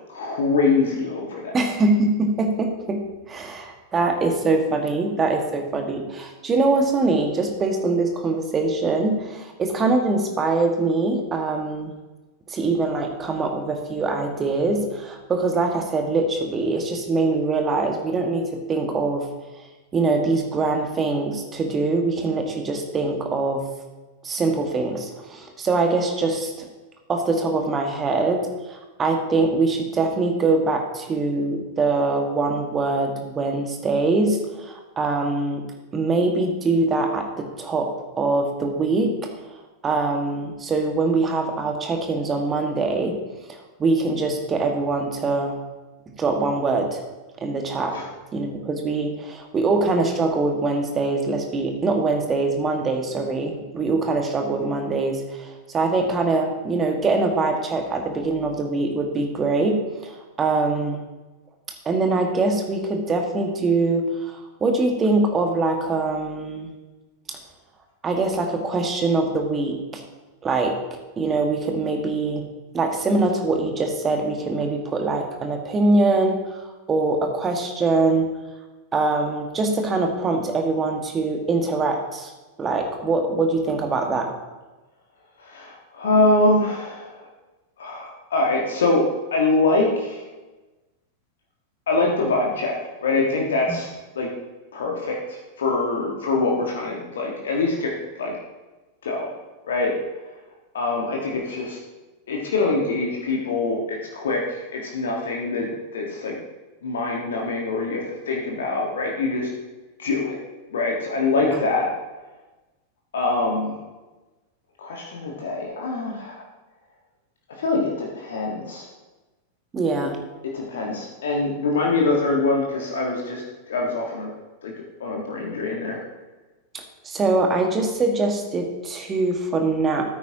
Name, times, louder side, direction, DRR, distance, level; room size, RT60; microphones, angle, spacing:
voice 1, 0.1-1.5 47.9-48.0 85.4-87.3 87.8-89.0 89.3-90.2 91.9-92.7 93.0-93.9 94.1-94.3 94.7-97.9 98.2-98.3 99.0-99.3 99.7-99.9 100.7-101.8 102.3-105.7 105.9-106.3 106.8-109.5 110.0-110.4 110.7-111.9 113.1-113.7 114.8-116.4 117.5-118.9 120.5-123.4 123.7-124.3 124.6-124.7 125.0-126.0, left 3 dB, 65° left, -1 dB, 1.5 m, -24 dB
voice 2, 1.5-3.0 3.3-11.9 12.5-19.2 19.9-23.6 24.2-26.7 27.1-35.6 35.9-37.9 38.2-39.1 39.8-43.1 43.5-45.5 46.2-47.0 47.4-47.9 48.3-61.0 61.8-66.7 68.0-70.0 70.4-70.8 71.2-72.4 72.7-76.6 76.9-78.3 78.9-82.3 82.6-84.3 111.5-111.6 119.7-120.2 126.7-130.0, right 3 dB, 20° right, 3 dB, 1.6 m, -23 dB
13.5 x 9.1 x 2.9 m, 1.2 s
figure-of-eight pair, 90°, 0 cm